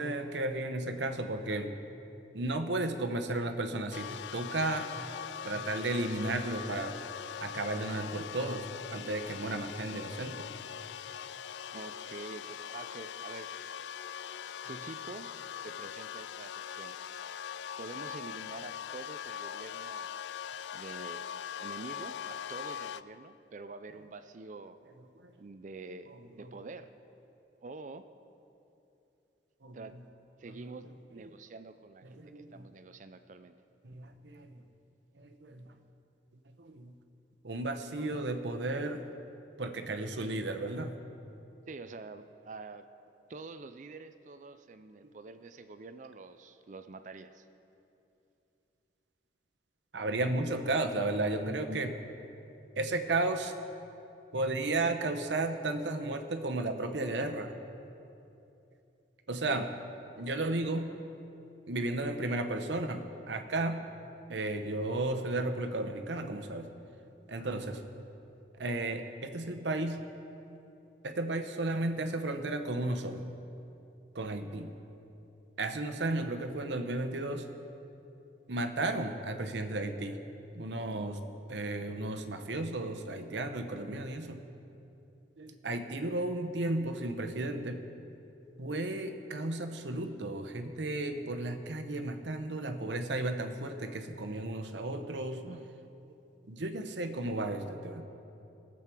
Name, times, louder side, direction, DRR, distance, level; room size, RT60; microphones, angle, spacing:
voice 1, 0.0-1.9 2.3-5.1 5.4-7.0 7.4-10.5 25.2-25.3 26.1-26.2 29.6-29.8 30.5-30.6 31.2-31.3 32.0-32.6 33.8-34.6 35.2-35.7 36.6-36.9 37.4-39.1 39.6-41.0 49.9-52.0 52.8-53.5 54.3-57.5 59.3-59.7 60.2-60.9 61.7-63.8 64.3-66.7 67.3-68.1 68.6-70.1 71.0-73.2 74.1-74.7 75.6-77.5 78.5-80.2 80.5-81.2 81.5-84.4 85.4-87.8 88.6-95.4 96.5-98.0, right 2 dB, 80° right, 7 dB, 0.9 m, -34 dB
sound 1, 3.9-23.0, left 8 dB, 75° left, 0.3 m, -42 dB
voice 2, 11.7-13.5 14.6-15.3 15.6-17.0 17.8-20.1 20.7-21.3 21.6-24.8 25.4-26.9 27.6-28.0 29.7-30.0 30.4-33.5 41.7-42.8 43.3-47.5 59.5-59.7 80.9-81.1 95.4-95.7, right 3 dB, 45° right, 10 dB, 0.4 m, -47 dB
19.5 x 7.6 x 4.5 m, 2.8 s
head